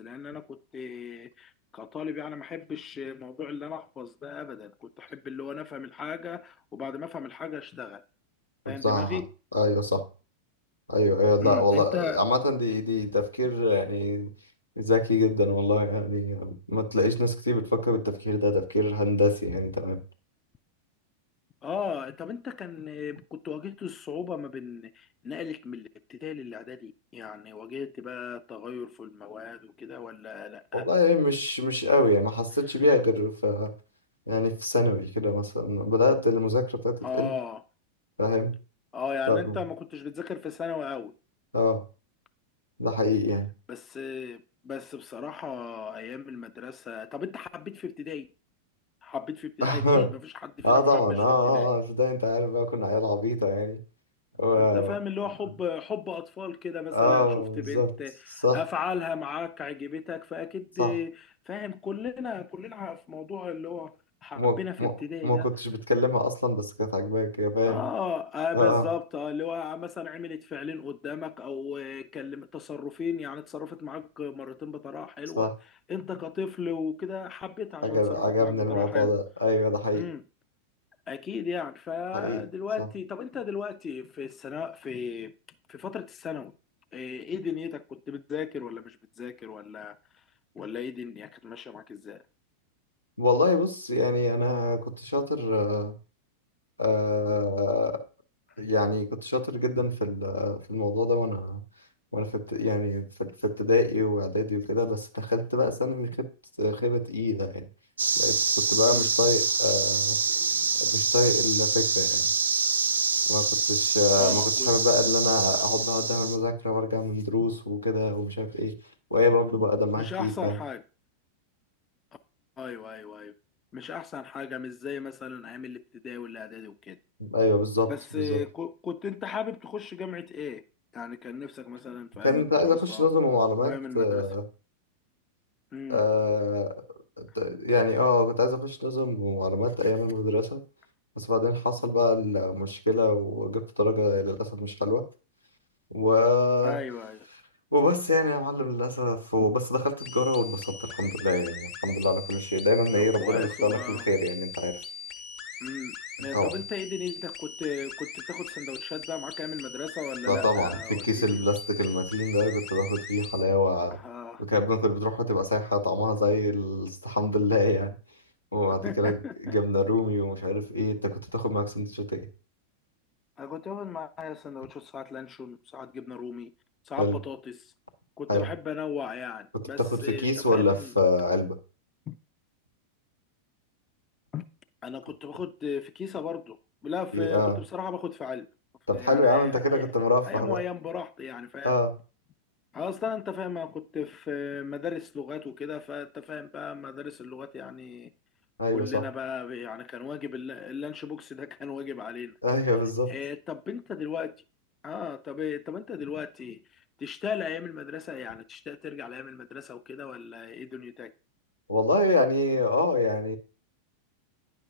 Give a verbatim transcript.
لان انا كنت كطالب يعني ما احبش موضوع اللي انا احفظ ده ابدا. كنت احب اللي هو انا افهم الحاجه، وبعد ما افهم الحاجه اشتغل. فاهم صح. دماغي؟ ايوه صح. ايوه ايوه، لا والله. انت عامة دي دي تفكير يعني ذكي جدا والله. يعني ما تلاقيش ناس كتير بتفكر بالتفكير ده، تفكير هندسي يعني. تمام. اه طب انت كان كنت واجهت الصعوبة ما بين نقلك من الابتدائي للاعدادي؟ يعني واجهت بقى تغير في المواد وكده ولا لا؟ والله مش مش قوي يعني، ما حسيتش بيها غير في يعني في ثانوي كده مثلا بدأت المذاكرة بتاعتي تقل. اه فاهم. اه ف يعني انت ما كنتش بتذاكر في ثانوي قوي. اه، ده حقيقي يعني. بس بس بصراحة ايام المدرسة، طب انت حبيت في ابتدائي؟ حبيت في ابتدائي اكيد، مفيش حد فينا اه ما طبعا. اه حبش في اه ابتدائي. اه ده انت عارف بقى، كنا عيال عبيطة يعني. و... انت فاهم اللي هو حب حب اطفال كده، مثلا اه شفت بالظبط بنت صح. افعالها معاك عجبتك فاكيد. صح. فاهم، كلنا كلنا في موضوع اللي هو ما, حبينا في ما, ابتدائي ما ده. كنتش بتكلمها اصلا بس كانت عاجباك يا فاهم. اه, آه اه بالظبط. آه اللي هو مثلا عملت فعلين قدامك او آه، كلم تصرفين، يعني تصرفت معاك مرتين بطريقه حلوه. صح. انت كطفل وكده حبيتها عشان عجب تصرفت معاك عجبني بطريقه الموضوع حلوه. ده، ايوه ده حقيقي. امم اكيد يعني. حقيقي صح. فدلوقتي، طب انت دلوقتي في السنه في في فتره الثانوي، ايه إيه دنيتك؟ كنت بتذاكر ولا مش بتذاكر ولا ولا ايه دنيا كانت ماشيه معاك ازاي؟ والله بص يعني انا كنت شاطر. آه آه يعني كنت شاطر جدا في ال- في الموضوع ده، وانا وانا في ابت- يعني في في ابتدائي واعدادي وكده. بس دخلت بقى ثانوي، خبت خيبة تقيلة يعني. بقيت كنت بقى مش طايق آه مش طايق الفكرة يعني. ما كنتش ما اه كنتش كنت. حابب بقى ان انا اقعد بقى قدام المذاكرة وارجع من دروس وكده ومش عارف ايه، وهي برضه بقى دمها مش احسن خفيفة. حاجه. ايوه ايوه ايوه. مش احسن حاجه، مش زي مثلا ايام الابتدائي والاعدادي وكده. ايوه بالظبط بس بالظبط. ك- كنت انت حابب تخش جامعه ايه؟ يعني كان نفسك مثلا في ايام كنت عايز اخش الدراسه نظم وايام ومعلومات. المدرسه؟ آه امم آه يعني اه كنت عايز اخش نظم ومعلومات ايام المدرسة. بس بعدين حصل بقى المشكلة وجبت درجة للأسف مش حلوة. و... ايوه ايوه. وبس يعني يا معلم للأسف. وبس دخلت تجارة واتبسطت الحمد لله يعني. الحمد لله على كل شيء. دايما طب ايه ربنا كويس بيختار لك والله. الخير يعني، انت عارف. امم طب طبعا. انت ايه دنيتك؟ كنت كنت بتاخد سندوتشات بقى معاك ايام المدرسه ولا لا طبعا، لا في الكيس والدتي؟ البلاستيك المتين ده كنت باخد فيه حلاوة. آه. وكانت كنت بتروح وتبقى سايحة طعمها زي ال- الحمد لله يعني. وبعد كده جبنة رومي ومش عارف ايه. انت كنت تاخد معاك سندوتشات ايه؟ انا كنت باخد معايا سندوتشات، ساعات لانشون، ساعات جبنه رومي، ساعات حلو. بطاطس. كنت حلو. بحب انوع يعني، كنت بتاخد بس في انت كيس ولا في فاهم. علبة؟ انا كنت باخد في كيسه برضه، لا في كنت اه. بصراحه باخد في علب. طب حلو يا عم، انت يعني كده كنت مرفه ايام بقى. وايام براحتي يعني، فاهم. اه. اصلا انت فاهم انا كنت في مدارس لغات وكده، فانت فاهم بقى مدارس اللغات يعني. ايوه كلنا صح. بقى يعني كان واجب الل- اللانش بوكس ده كان واجب علينا. ايوه بالظبط. إيه طب انت دلوقتي، اه طب إيه طب انت دلوقتي تشتاق لايام المدرسه؟ يعني تشتاق ترجع لايام المدرسه وكده ولا ايه دنيتك؟ والله يعني اه يعني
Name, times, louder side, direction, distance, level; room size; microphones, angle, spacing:
voice 1, 0.0-8.0 8.7-9.3 11.4-12.2 21.6-30.9 37.0-37.6 38.9-41.1 43.7-48.3 49.0-51.2 51.5-51.7 54.5-63.9 64.2-65.5 67.7-75.5 75.9-79.1 79.9-80.2 81.1-85.3 85.7-86.5 86.9-90.0 90.6-92.2 108.9-109.1 114.2-114.7 120.0-120.8 122.6-123.3 123.7-127.0 127.9-130.6 130.9-133.1 133.6-134.3 135.7-136.0 146.6-147.3 152.9-154.1 155.6-161.4 163.9-164.4 168.8-169.6 173.4-176.5 176.9-177.7 178.2-180.9 182.1-182.2 184.3-184.4 184.8-186.6 186.8-188.5 188.9-189.9 190.3-191.7 192.7-198.1 198.7-202.4 203.1-204.3 204.8-211.1, left 7 dB, 25° left, 0.4 m, -36 dB
voice 2, 8.6-9.2 9.5-10.1 10.9-14.3 14.8-20.0 30.7-33.7 34.3-37.3 38.2-38.6 39.3-39.6 41.5-41.8 42.8-43.5 49.6-50.1 50.6-53.8 54.4-54.9 56.9-57.9 58.4-58.6 60.8-60.9 64.4-64.9 65.2-67.8 68.5-68.8 75.4-75.5 77.8-80.1 82.1-82.4 82.8-82.9 93.2-96.0 96.8-98.0 98.6-101.6 102.1-106.3 106.6-107.6 108.2-110.2 110.8-112.3 113.3-118.7 119.1-120.6 127.2-128.4 132.2-134.4 135.9-136.8 137.2-140.6 141.2-145.1 145.9-146.8 147.7-154.8 156.2-156.5 160.3-164.0 164.4-167.9 168.5-169.2 169.4-172.3 177.0-177.2 178.3-178.5 179.8-181.6 187.1-187.6 188.9-190.6 191.6-191.9 198.6-199.1 202.4-203.1 211.7-213.4, left 2 dB, 80° left, 0.8 m, -25 dB
sound 1, 108.0-116.4, right 5 dB, 75° right, 0.5 m, -25 dB
sound 2, 150.0-163.4, left 7 dB, 40° left, 0.9 m, -40 dB
9.9 x 5.5 x 2.8 m
figure-of-eight pair, 90°, 0 cm